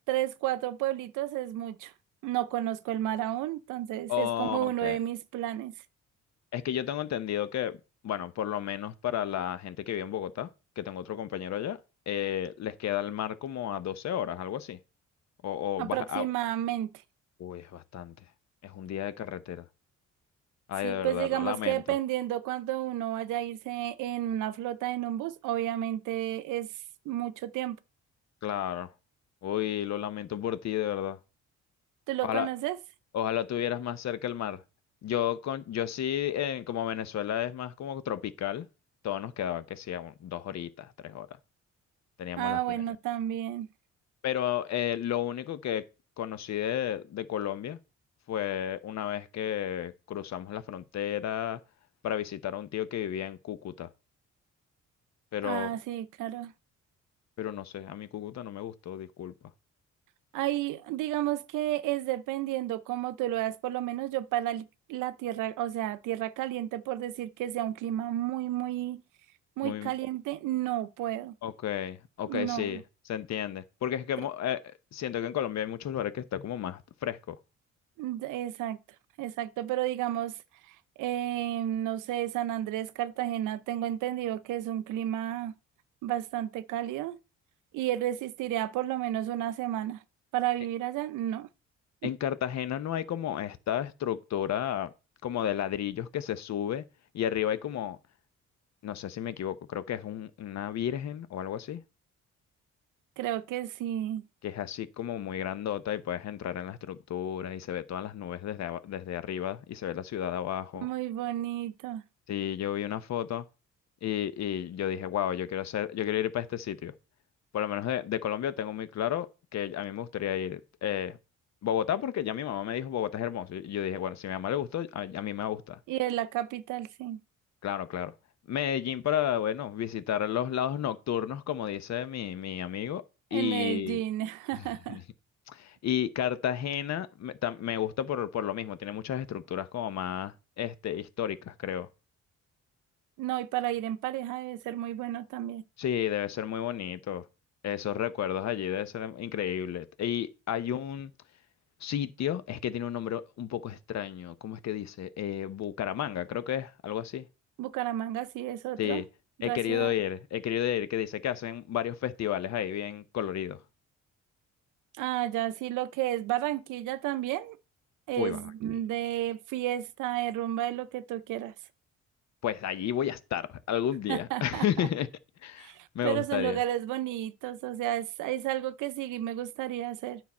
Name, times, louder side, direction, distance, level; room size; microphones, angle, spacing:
voice 1, 0.1-1.9 2.2-5.7 15.8-16.9 20.8-26.7 27.1-27.8 32.1-32.8 42.4-43.7 55.4-56.5 60.3-69.0 69.6-71.3 72.3-72.8 78.0-78.8 79.2-80.4 81.0-85.5 86.0-87.2 87.7-90.0 90.3-91.5 92.0-92.1 103.2-104.2 110.8-112.0 125.9-127.2 133.3-135.0 143.2-145.6 157.6-159.0 159.5-159.9 165.0-167.6 168.1-171.5 174.1-174.9 175.6-180.2, right 13 dB, 90° right, 0.6 m, -32 dB
voice 2, 4.1-5.0 6.5-7.8 8.0-10.5 10.8-11.8 12.1-14.8 15.4-16.3 17.4-18.1 18.6-19.6 20.7-21.8 28.4-28.9 29.4-31.2 32.2-32.5 33.1-34.6 35.0-38.7 39.0-41.3 42.2-42.8 44.2-45.8 46.2-47.8 48.3-51.6 52.0-53.9 55.3-55.7 57.4-59.3 69.6-69.9 71.4-72.8 73.1-77.4 92.0-94.9 95.2-96.8 97.1-98.0 98.8-101.8 104.4-110.9 112.3-113.4 114.0-116.9 117.5-119.3 119.5-121.2 121.6-125.8 127.6-128.1 128.5-133.0 133.3-134.0 134.6-134.7 134.9-135.0 135.5-141.9 145.8-147.2 147.6-151.1 151.8-157.3 158.8-159.0 159.4-163.6 168.2-168.4 172.4-175.1 175.4-176.6, left 10 dB, 60° left, 0.9 m, -32 dB
9.5 x 5.9 x 4.3 m
cardioid pair, 90°, 30 cm